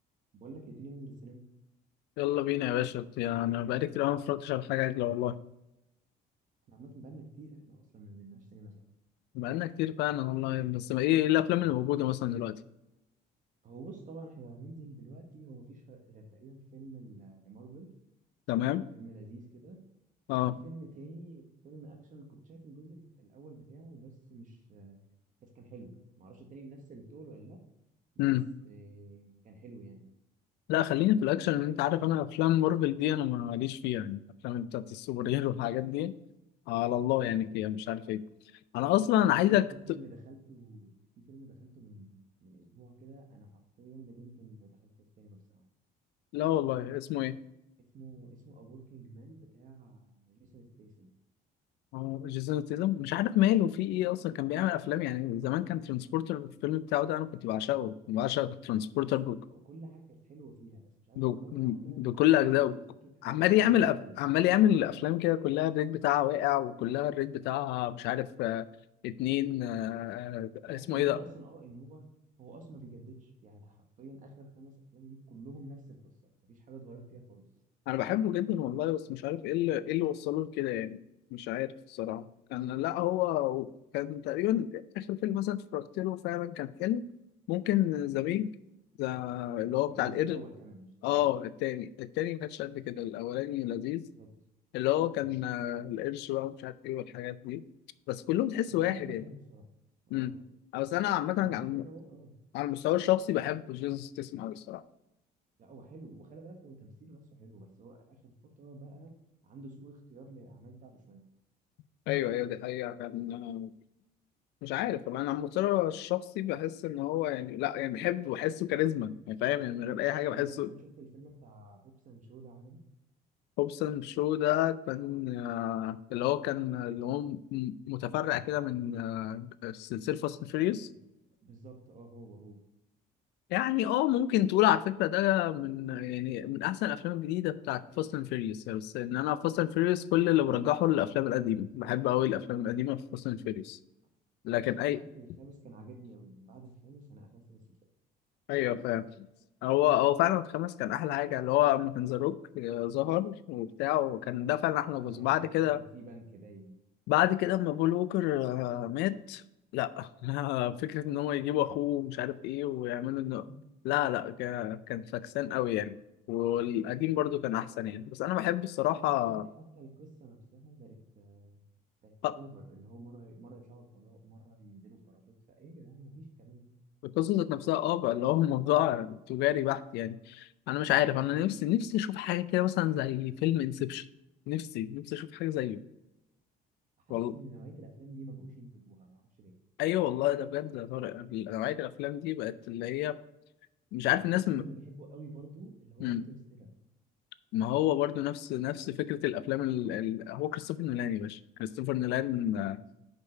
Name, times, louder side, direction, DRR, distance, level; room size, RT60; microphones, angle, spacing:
voice 1, 0.3-1.4 6.7-8.9 11.5-11.7 13.6-17.9 18.9-19.8 20.3-25.0 25.4-27.6 28.1-28.3 28.6-30.0 39.3-44.9 45.2-45.7 47.9-51.1 59.0-62.2 62.5-62.7 63.2-64.2 70.6-72.0 72.4-76.0 76.5-77.4 89.9-91.3 94.1-94.3 95.1-95.3 98.6-99.6 100.1-100.3 101.4-102.3 105.6-109.1 109.4-111.2 120.2-122.8 130.9-131.0 131.4-132.6 144.5-147.6 154.9-155.3 155.6-156.7 163.0-163.6 163.9-164.0 168.8-171.6 172.0-176.7 181.2-181.4 187.1-189.5 194.2-196.7 202.4-202.8, right 2 dB, 50° right, 3 dB, 1.4 m, -49 dB
voice 2, 2.2-5.3 9.3-12.6 18.5-18.9 20.3-20.5 28.2-28.4 30.7-36.1 36.7-38.2 38.7-40.0 46.3-47.4 51.9-59.4 61.2-62.8 63.2-68.6 69.0-71.2 77.9-81.0 81.3-87.0 87.5-88.5 89.0-90.4 91.0-94.0 94.7-97.6 98.1-99.2 100.1-100.3 100.7-101.8 102.5-104.8 112.1-113.7 114.6-120.7 123.6-130.9 133.5-143.8 144.4-145.0 148.5-149.0 149.6-155.8 157.1-159.4 159.7-163.4 163.8-165.9 166.3-169.4 172.2-172.3 177.1-184.0 184.5-185.8 187.1-187.3 189.8-193.2 193.9-194.6 196.0-196.2 197.5-202.8, left 13 dB, 85° left, 16 dB, 0.5 m, -29 dB
6.3 x 5.2 x 6.5 m, 0.87 s
cardioid pair, 110°, 17 cm